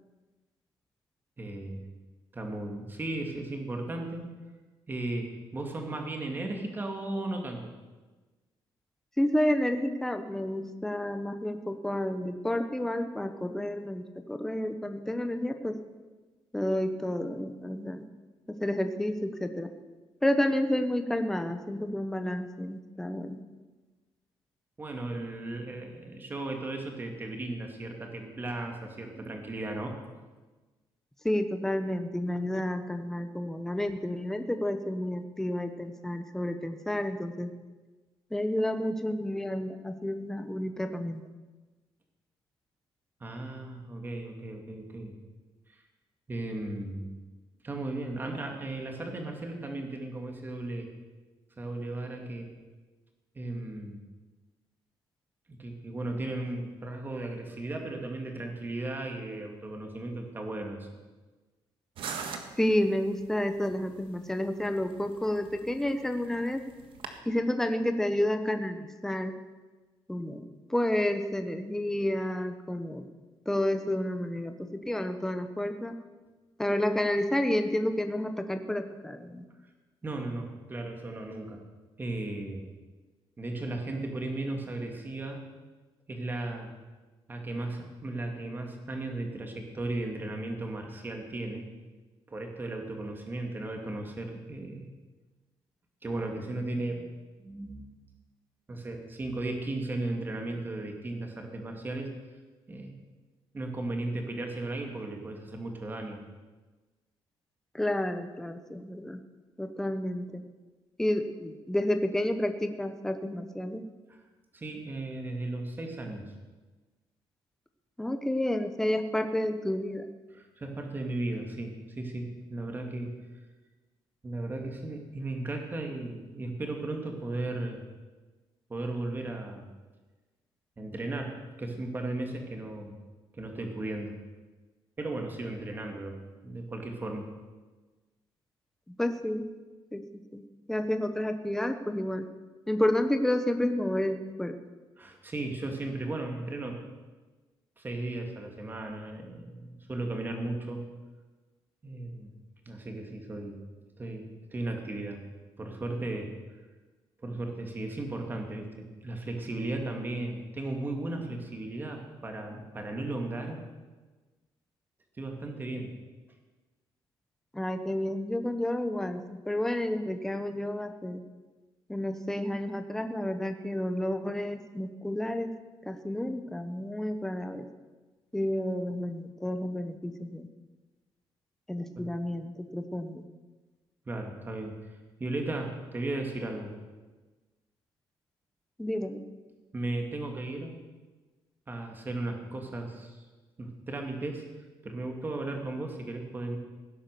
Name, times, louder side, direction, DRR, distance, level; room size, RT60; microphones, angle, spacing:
voice 1, 1.4-1.8 2.3-4.3 4.9-7.7 24.8-29.9 43.2-45.1 45.7-45.8 46.3-47.1 47.6-50.9 51.6-52.5 53.3-54.0 55.5-60.9 80.0-81.6 82.0-82.7 83.4-85.4 86.1-86.7 87.3-91.7 92.3-94.9 96.0-97.0 97.4-97.9 98.7-102.1 102.7-102.9 103.5-106.2 114.1-114.2 114.5-116.3 120.3-123.1 124.2-127.8 128.7-129.7 130.8-132.9 133.3-134.1 135.0-136.1 136.4-137.3 145.0-146.8 147.8-150.8 151.8-152.3 152.6-153.6 154.0-155.2 155.6-156.3 157.2-163.6 165.2-165.9 182.0-182.1 184.1-186.7 189.7-190.8 191.7-193.3 193.6-194.5 194.8-196.6, right 2 dB, 20° right, 3 dB, 2.3 m, -36 dB
voice 2, 9.2-15.8 16.5-18.1 18.5-19.7 20.2-23.4 31.2-37.5 38.3-41.2 62.6-66.6 67.3-69.3 70.1-70.4 70.7-73.1 73.5-75.9 76.6-79.4 107.7-109.2 109.6-110.4 111.0-113.9 118.0-120.1 138.9-139.5 139.9-140.4 140.7-142.3 142.7-144.6 167.5-171.2 171.9-175.5 175.9-177.7 178.3-180.5 181.7-183.2 188.8-189.2, left 1 dB, 5° left, 7 dB, 0.9 m, -30 dB
sound 1, 62.0-67.2, right 6 dB, 65° right, 1.6 m, -43 dB
17.5 x 10.0 x 6.9 m, 1.3 s
cardioid pair, 155°, 9 cm